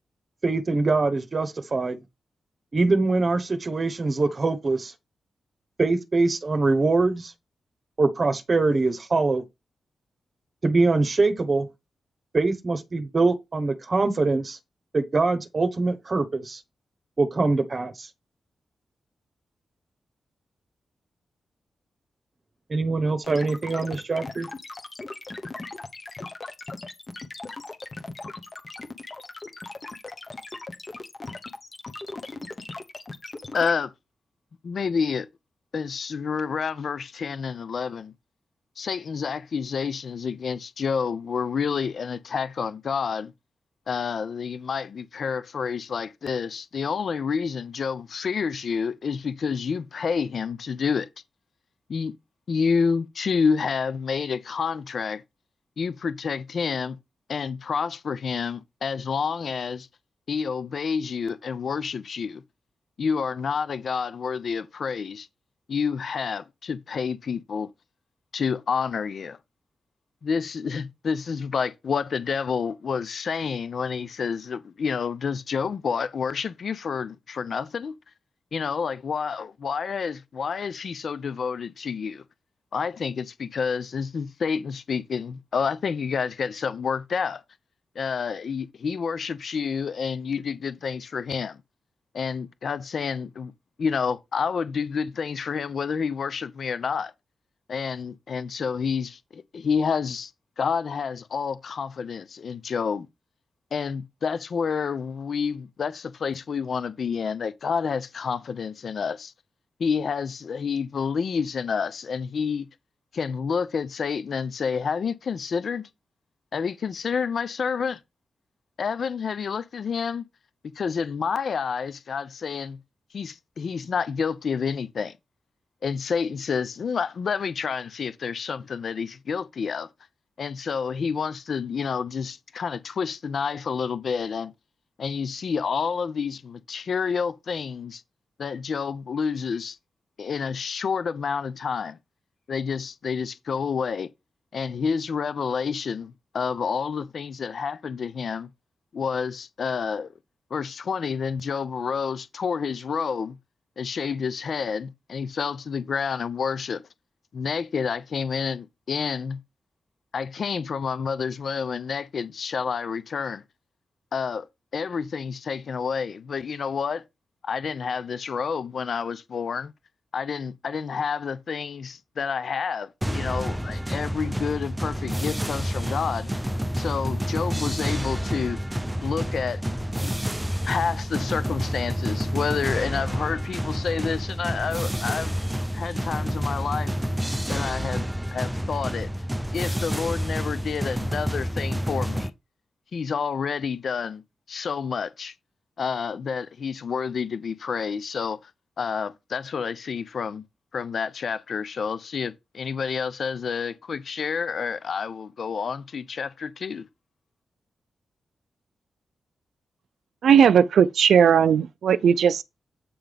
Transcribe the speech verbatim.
faith in God is justified. Even when our situations look hopeless, faith based on rewards or prosperity is hollow. To be unshakable, faith must be built on the confidence that God's ultimate purpose will come to pass. Anyone else have anything on this chapter? Uh, maybe it's around verse ten and eleven. Satan's accusations against Job were really an attack on God. Uh, they might be paraphrased like this: the only reason Job fears you is because you pay him to do it. You, you two have made a contract. You protect him and prosper him as long as he obeys you and worships you. You are not a God worthy of praise. You have to pay people to honor you. This, this is like what the devil was saying when he says, you know, does Job worship you for, for nothing? You know, like why why is why is he so devoted to you? I think it's because this is Satan speaking. Oh, I think you guys got something worked out. Uh, he, he worships you, and you do good things for him. And God's saying, you know, I would do good things for him whether he worshiped me or not. And and so he's he has God has all confidence in Job. And that's where we that's the place we want to be in, that God has confidence in us. He has he believes in us, and he can look at Satan and say, Have you considered? Have you considered my servant Evan? Have you looked at him? Because in my eyes, God's saying he's he's not guilty of anything. And Satan says, let me try and see if there's something that he's guilty of. And so he wants to, you know, just kind of twist the knife a little bit. And and you see all of these material things that Job loses in a short amount of time. They just they just go away. And his revelation of all the things that happened to him was uh, verse twenty. Then Job arose, tore his robe, and shaved his head, and he fell to the ground and worshipped. Naked I came in, in I came from my mother's womb, and naked shall I return. Uh, everything's taken away. But you know what? I didn't have this robe when I was born. I didn't I didn't have the things that I have. You know, every good and perfect gift comes from God. So Job was able to look at past the circumstances, whether, and I've heard people say this, and I, I, I've had times in my life that I have, have thought it, if the Lord never did another thing for me, he's already done so much uh, that he's worthy to be praised. So uh, that's what I see from, from that chapter. So I'll see if anybody else has a quick share, or I will go on to chapter two. I have a quick share on what you just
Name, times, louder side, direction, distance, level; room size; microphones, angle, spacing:
voice 1, 0.4-2.0 2.7-4.9 5.8-7.3 8.0-9.4 10.6-11.7 12.3-14.6 14.9-16.6 17.2-18.1 22.7-24.5, right 3 dB, 30° right, 1.1 m, -23 dB
sound 1, 23.2-33.7, left 3 dB, 25° left, 0.9 m, -38 dB
voice 2, 33.5-33.9 34.6-35.3 35.7-38.1 38.8-43.3 43.9-51.1 51.9-52.1 52.5-55.2 55.8-57.0 57.3-59.9 60.3-62.4 63.0-65.3 65.7-67.7 68.3-69.4 70.2-77.9 78.5-82.2 82.7-87.4 87.9-91.6 92.1-93.5 93.8-97.1 97.7-100.3 100.6-103.1 103.7-109.3 109.8-112.7 113.1-115.8 116.5-118.0 118.8-120.2 120.8-122.8 123.1-125.1 125.8-129.9 130.4-134.5 135.0-138.0 138.4-139.8 140.2-142.0 142.5-144.1 144.5-148.5 148.9-150.1 150.5-153.4 153.8-156.8 157.3-159.4 160.1-163.4 164.1-164.5 164.7-167.0 167.4-169.7 170.1-176.3 176.7-178.6 179.0-179.6 180.0-180.1 180.6-185.4 185.7-187.0 187.5-189.1 189.5-192.3 192.9-194.2 194.5-195.3 195.8-198.5 198.8-200.4 200.7-206.9, left 6 dB, 55° left, 0.7 m, -29 dB
sound 2, 173.0-192.3, equal, 5° right, 0.6 m, -29 dB
voice 3, 210.2-212.4, right 7 dB, 90° right, 0.4 m, -17 dB
8.5 x 5.7 x 3.5 m
wide cardioid pair, 160°, 0 cm